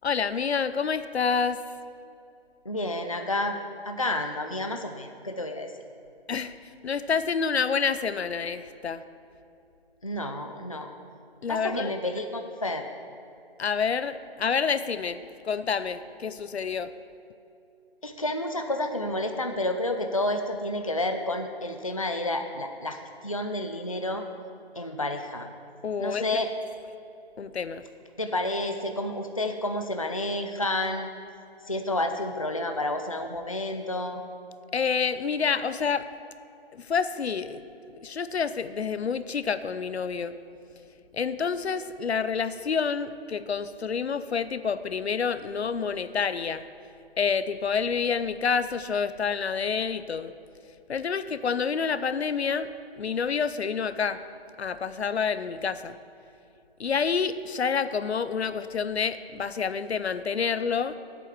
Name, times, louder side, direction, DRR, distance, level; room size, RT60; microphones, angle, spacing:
voice 1, 0.0-1.6 6.3-6.5 6.8-9.0 11.4-11.9 13.6-16.9 25.8-26.4 27.4-27.8 34.7-36.1 36.7-37.6 38.0-40.3 41.1-46.6 47.2-50.3 50.9-52.7 53.0-54.2 54.6-56.0 56.8-61.0, left 6 dB, 85° left, 13 dB, 0.7 m, -28 dB
voice 2, 2.7-3.6 3.9-5.7 10.0-10.9 11.5-12.9 18.0-24.3 24.8-25.5 26.0-26.5 28.2-31.1 31.7-34.2, left 1 dB, 35° left, 5 dB, 0.4 m, -30 dB
8.8 x 8.3 x 7.2 m, 2.6 s
figure-of-eight pair, 175°, 31 cm